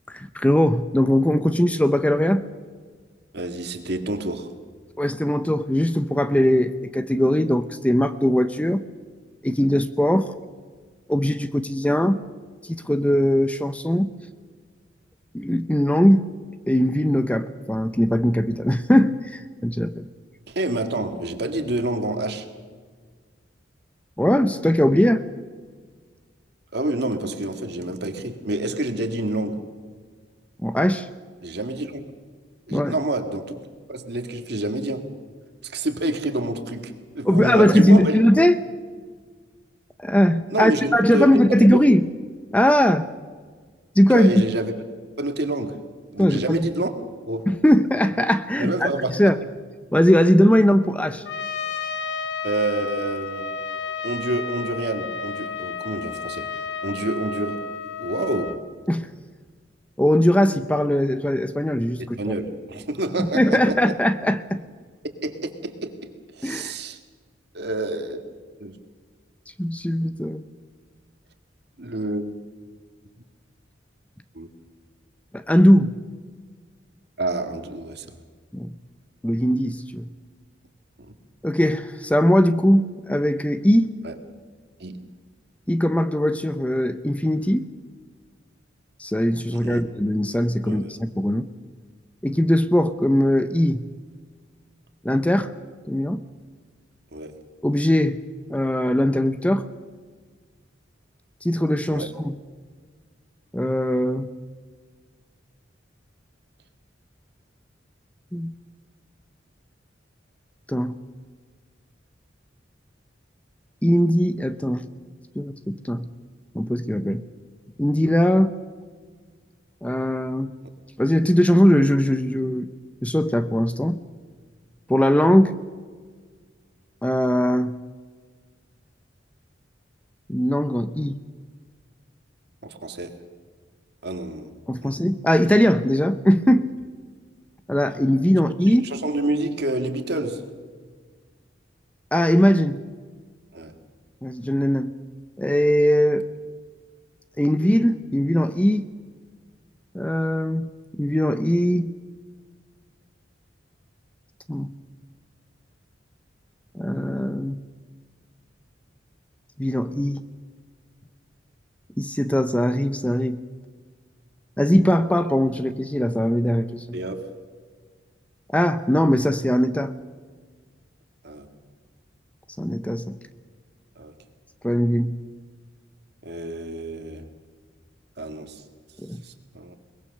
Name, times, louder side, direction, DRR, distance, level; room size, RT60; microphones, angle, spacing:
voice 1, 0.1-2.4 5.0-8.8 9.4-10.3 11.1-12.2 12.7-14.1 15.3-16.2 16.7-20.1 24.2-25.2 30.6-31.1 32.7-33.0 37.3-38.6 40.0-42.0 42.5-43.1 44.0-44.3 46.2-46.7 47.5-48.9 49.2-49.4 49.9-51.2 58.9-59.1 60.0-62.0 63.2-64.6 66.4-66.8 69.6-70.4 75.3-75.9 78.5-78.7 79.2-80.1 81.4-83.9 85.7-87.7 89.0-91.5 92.2-93.8 95.0-95.5 95.9-96.2 97.6-98.2 98.5-99.6 101.4-102.3 103.5-104.3 108.3-108.5 110.7-111.0 113.8-114.9 115.4-116.1 116.5-117.2 117.8-118.5 119.8-120.5 121.0-122.7 123.0-124.0 124.9-125.5 127.0-127.8 130.3-131.2 134.7-136.7 137.7-138.8 142.1-142.8 144.2-144.9 145.4-146.3 147.4-148.8 149.9-150.7 151.0-151.9 154.5-154.7 156.7-157.6 159.6-160.2 162.0-163.4 164.6-167.0 168.5-169.9 172.6-173.2 174.6-175.2 179.0-179.2, equal, 5° left, 12 dB, 0.6 m, -20 dB
voice 2, 3.3-4.5 20.5-22.5 26.7-29.6 31.4-32.0 32.7-33.6 33.9-35.1 35.6-38.2 40.5-41.3 41.6-41.9 44.1-44.7 45.2-45.8 46.1-46.9 47.3-47.5 48.6-49.3 52.4-53.5 54.0-56.5 56.8-57.6 58.0-58.6 62.2-63.9 65.2-67.0 67.5-68.3 68.6-68.8 71.8-72.3 74.3-74.5 77.2-78.1 81.0-81.1 84.0-84.2 84.8-85.0 89.6-89.8 90.7-90.9 97.1-97.3 101.9-102.1 132.6-133.1 134.0-134.5 134.8-135.0 138.6-140.4 143.5-143.7 166.9-167.3 171.2-171.5 174.0-174.1 176.2-177.3 178.2-178.6 179.2-179.8, right 1 dB, 60° right, 7 dB, 2.0 m, -28 dB
Trumpet, 51.3-58.6, left 4 dB, 65° left, 1.5 m, -32 dB
22.0 x 21.0 x 6.7 m, 1.5 s
head